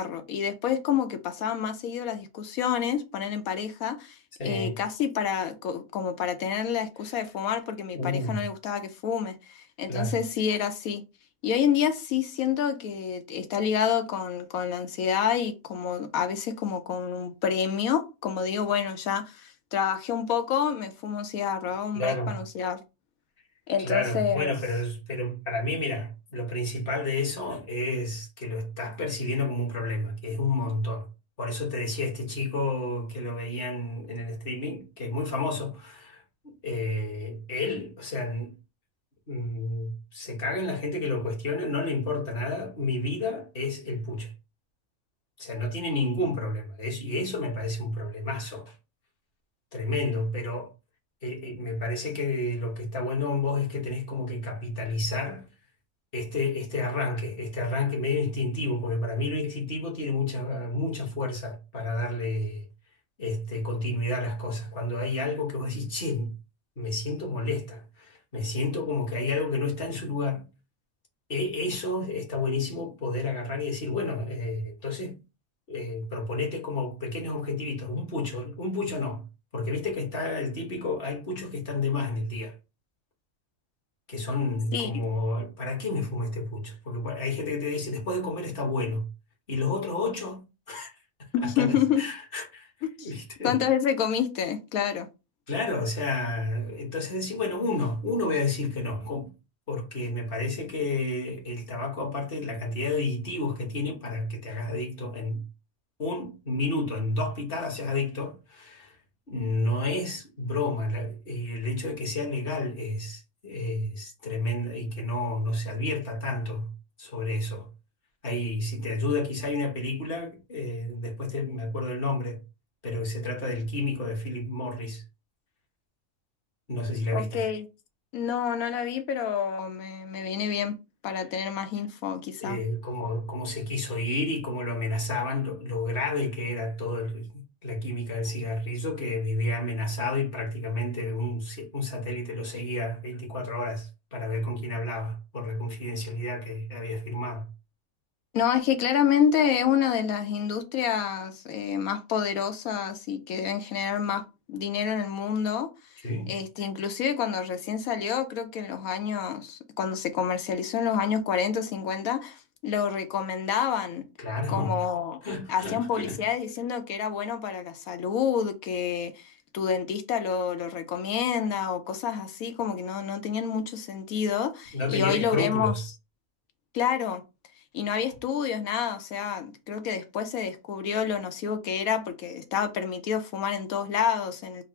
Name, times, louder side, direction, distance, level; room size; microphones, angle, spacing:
voice 1, 0.0-4.2 4.4-11.0 11.4-22.8 23.7-24.5 84.7-85.0 91.3-92.1 92.8-93.1 93.4-95.1 127.1-127.7 128.1-130.8 131.0-132.6 148.3-154.2 154.5-155.7 155.9-164.1 164.5-165.2 165.5-175.8 176.7-177.2 177.7-184.6, left 8 dB, 90° left, 1.1 m, -28 dB
voice 2, 4.4-4.8 7.9-8.4 9.9-10.2 21.9-22.4 23.8-31.1 31.4-38.5 39.3-44.3 45.4-48.7 49.7-50.7 51.2-55.5 56.1-62.7 63.2-66.3 66.8-70.4 71.3-75.1 75.7-79.3 79.5-82.6 84.1-89.1 89.5-90.4 90.7-91.0 91.4-92.7 93.0-93.5 95.5-99.3 99.7-105.5 106.0-109.0 109.3-116.7 117.0-117.7 118.2-122.4 122.8-125.0 126.7-127.5 132.4-147.5 156.0-156.3 164.2-164.8 165.2-166.2 174.7-175.8, left 2 dB, 45° left, 1.3 m, -30 dB
4.1 x 2.0 x 4.2 m
omnidirectional pair, 1.4 m